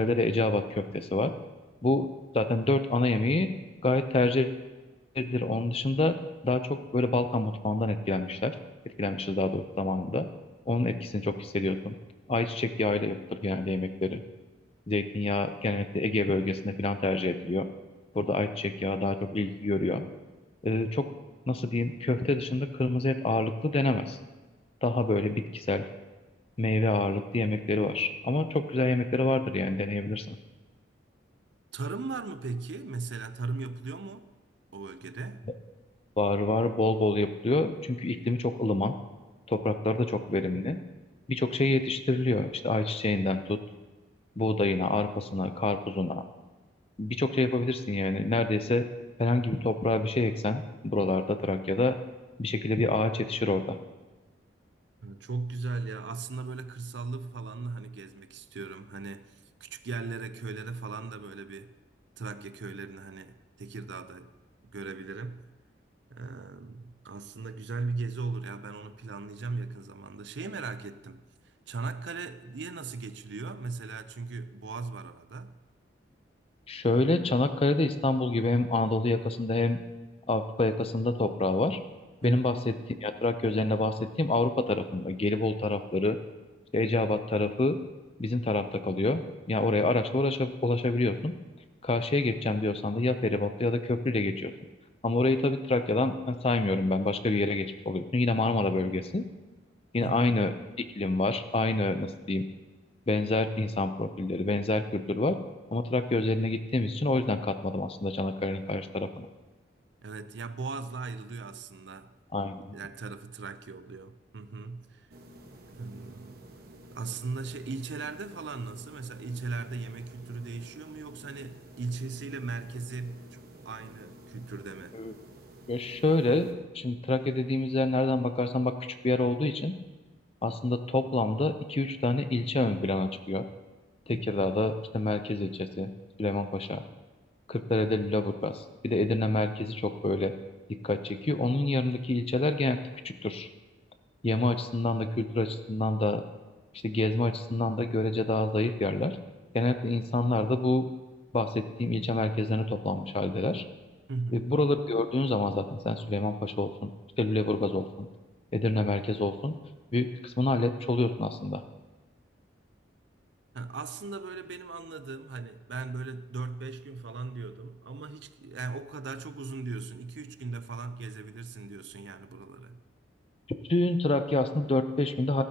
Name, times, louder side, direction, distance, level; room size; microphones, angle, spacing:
voice 1, 0.0-1.3 1.8-2.1 2.3-3.5 3.8-4.5 5.1-6.2 6.4-8.5 9.0-10.3 10.7-11.9 12.3-14.2 14.9-17.6 18.1-20.0 20.6-21.0 21.5-24.2 24.8-25.8 26.6-30.3 36.2-38.9 39.5-40.8 41.3-43.6 44.4-46.2 47.0-48.8 49.2-52.0 52.4-53.8 76.7-79.8 80.3-81.8 82.2-82.7 83.0-86.2 86.7-87.8 88.2-89.2 89.5-91.3 91.8-94.5 95.0-99.2 99.9-100.5 101.0-102.4 103.1-105.4 105.7-109.3 112.3-112.7 124.9-125.1 125.7-126.5 126.7-129.7 130.4-133.4 134.1-135.9 136.2-136.8 137.5-140.3 140.8-142.8 143.0-143.5 144.2-146.2 146.8-149.2 149.5-150.9 151.3-153.6 154.3-156.9 157.2-158.1 158.5-159.5 159.9-161.6 173.7-175.4, left 2 dB, 30° left, 0.5 m, -27 dB
voice 2, 31.7-34.3 34.7-35.5 39.9-40.1 55.0-59.3 59.6-61.7 62.2-64.3 64.7-65.5 66.1-71.2 71.7-75.6 82.2-82.5 100.0-100.3 110.0-112.1 112.6-115.1 115.7-116.4 116.9-125.0 154.1-154.5 163.5-172.8, right 4 dB, 70° right, 0.5 m, -38 dB
sound 1, 115.1-126.5, right 1 dB, 50° right, 1.3 m, -51 dB
15.5 x 12.5 x 2.9 m
head